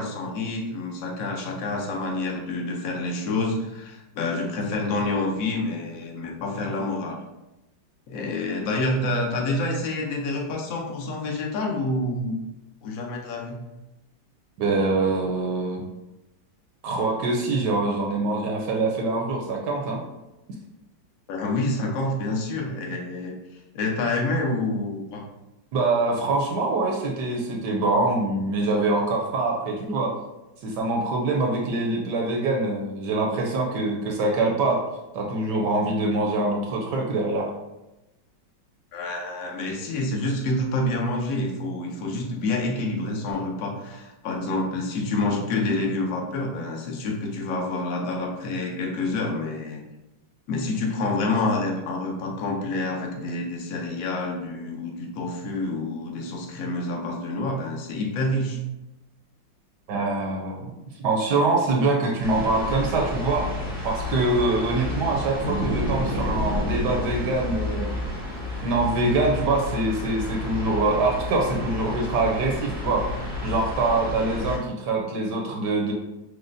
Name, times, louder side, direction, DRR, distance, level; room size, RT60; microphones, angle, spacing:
voice 1, 0.0-7.2 8.1-12.4 12.8-13.6 21.3-23.3 23.7-25.2 38.9-49.8 50.5-58.6, left 2 dB, 60° left, 0 dB, 0.9 m, -28 dB
voice 2, 14.6-15.8 16.8-20.0 25.7-30.1 30.6-34.8 35.1-37.5 59.9-60.6 61.0-63.5 63.8-67.9 68.6-73.0 73.4-75.9, right 2 dB, 70° right, -1 dB, 1.1 m, -24 dB
sound 1, 62.2-74.6, left 2 dB, 10° left, 0.7 m, -30 dB
6.3 x 2.1 x 2.6 m, 0.98 s
omnidirectional pair, 2.0 m